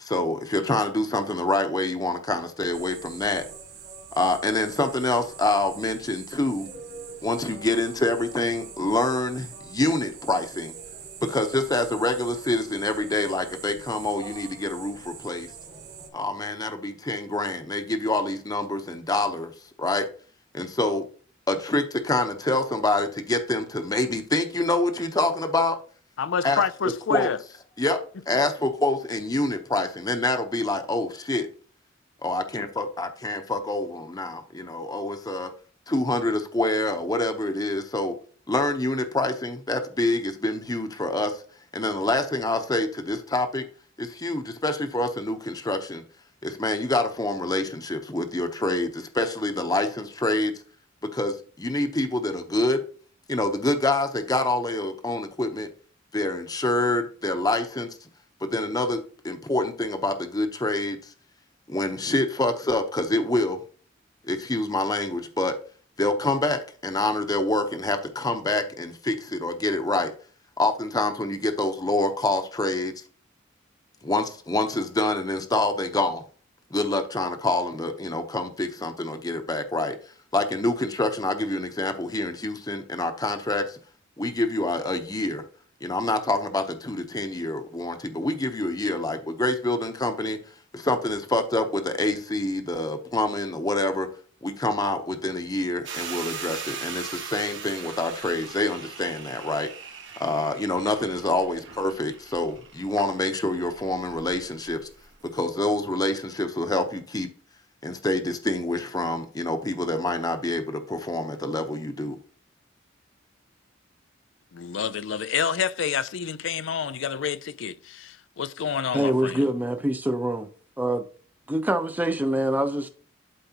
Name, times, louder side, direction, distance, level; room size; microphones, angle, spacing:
voice 1, 0.0-3.4 4.1-6.7 7.2-10.7 11.3-15.5 16.1-19.5 19.8-20.1 20.5-21.0 21.5-25.8 26.4-26.6 27.1-27.3 27.8-28.0 28.3-31.5 32.2-35.5 35.9-38.1 38.5-41.4 41.7-43.7 44.0-46.0 46.4-50.5 51.1-52.8 53.3-55.7 56.1-58.1 58.4-61.1 61.7-63.6 64.2-65.5 66.0-70.1 70.6-72.9 74.0-76.2 76.7-80.0 80.3-83.8 84.2-85.4 85.8-90.4 90.7-94.1 94.4-99.7 100.2-104.8 105.2-107.3 107.8-112.2, left 2 dB, 20° left, 0.9 m, -26 dB
sound 1, 2.7-16.1, right 5 dB, 60° right, 2.1 m, -43 dB
voice 2, 26.2-27.4 114.5-119.4, left 7 dB, 75° left, 0.4 m, -28 dB
sound 2, 95.8-105.5, right 6 dB, 75° right, 1.8 m, -40 dB
voice 3, 118.9-120.5 120.8-121.1 121.5-122.9, right 1 dB, 10° right, 0.7 m, -25 dB
11.5 x 4.6 x 2.9 m
head